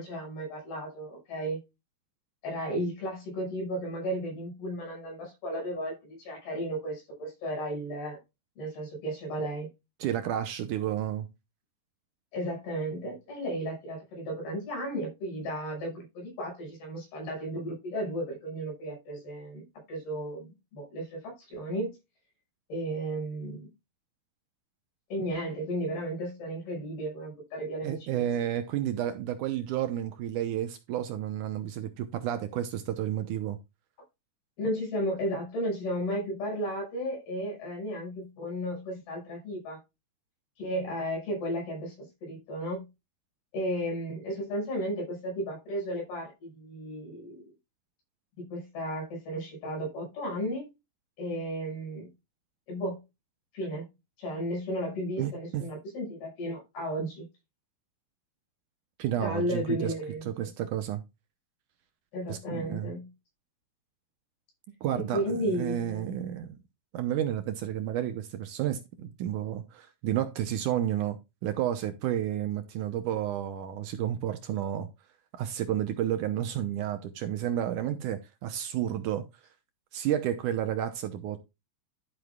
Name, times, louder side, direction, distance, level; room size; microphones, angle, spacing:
voice 1, 0.0-1.6 2.4-8.2 8.6-9.7 12.3-21.9 22.7-23.7 25.1-28.2 34.6-39.8 40.6-42.9 43.5-47.5 48.4-50.7 51.2-52.1 52.7-53.0 53.5-53.9 54.2-57.3 59.2-60.5 62.1-63.1 64.9-66.2, equal, 80° left, 7.6 m, -34 dB
voice 2, 10.0-11.3 27.8-33.6 55.2-55.6 59.0-59.9 60.3-61.0 62.3-62.9 64.8-66.6 66.9-74.9 75.3-79.3 79.9-81.4, right 11 dB, 70° right, 2.1 m, -31 dB
12.0 x 8.1 x 2.3 m
omnidirectional pair, 4.3 m